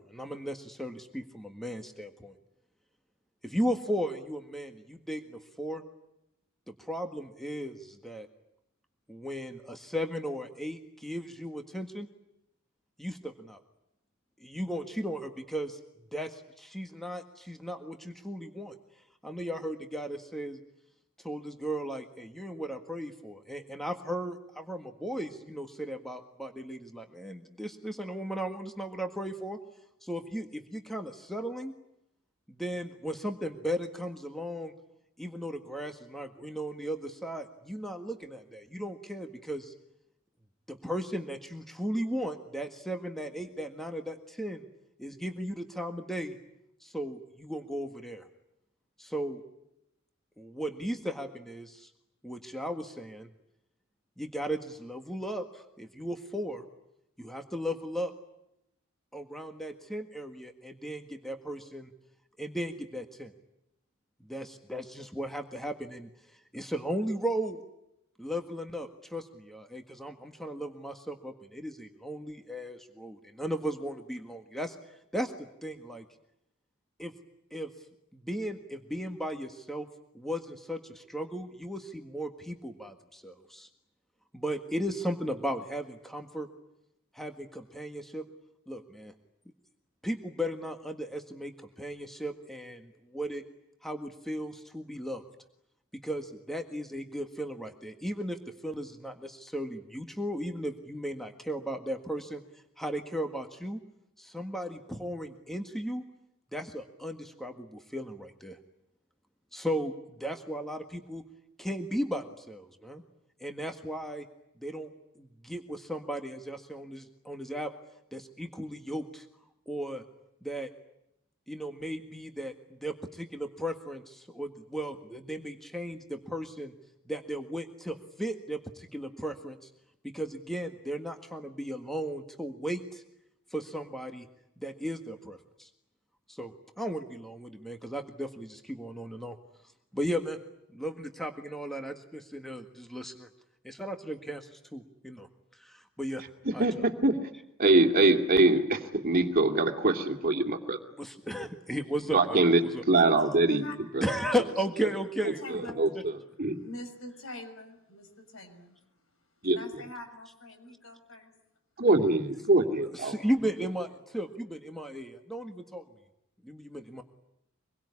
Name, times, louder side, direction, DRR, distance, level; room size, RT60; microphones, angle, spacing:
voice 1, 0.0-2.3 3.4-5.8 6.7-8.3 9.1-12.1 13.0-13.6 14.4-15.8 16.1-18.7 19.2-20.6 21.2-29.6 30.0-31.7 32.5-34.7 35.2-39.7 40.7-44.6 45.0-46.4 46.8-48.3 49.0-49.4 50.4-51.9 52.2-53.3 54.2-56.6 57.2-58.1 59.1-61.9 62.4-63.3 64.2-67.6 68.2-75.3 75.6-76.0 77.0-77.1 77.5-77.7 78.2-79.9 80.1-83.7 84.3-86.5 87.1-88.2 88.7-89.1 90.0-93.4 93.8-95.2 96.0-103.8 104.2-106.0 106.5-108.6 109.5-109.9 110.2-111.2 111.6-113.0 113.4-114.3 114.6-117.7 118.1-119.2 119.7-120.0 120.4-120.7 121.5-126.7 127.1-129.7 130.1-133.0 133.5-134.3 134.6-135.7 136.3-139.4 139.9-140.4 140.7-143.3 143.6-145.3 145.5-146.2 146.5-146.7 151.0-152.4 152.6-152.8 154.0-155.6 162.8-165.8 166.4-167.0, equal, ahead, 5 dB, 1.7 m, -36 dB
voice 2, 146.4-147.3 147.6-150.8 152.1-152.6 152.9-153.6 153.9-154.0 155.2-156.1 156.4-156.6 159.4-159.8 161.8-163.1, right 2 dB, 40° right, 5 dB, 2.5 m, -24 dB
voice 3, 155.4-155.8 156.6-158.8 159.4-161.3 163.2-163.3, left 2 dB, 65° left, 7 dB, 6.1 m, -44 dB
26.0 x 22.5 x 9.7 m, 0.83 s
head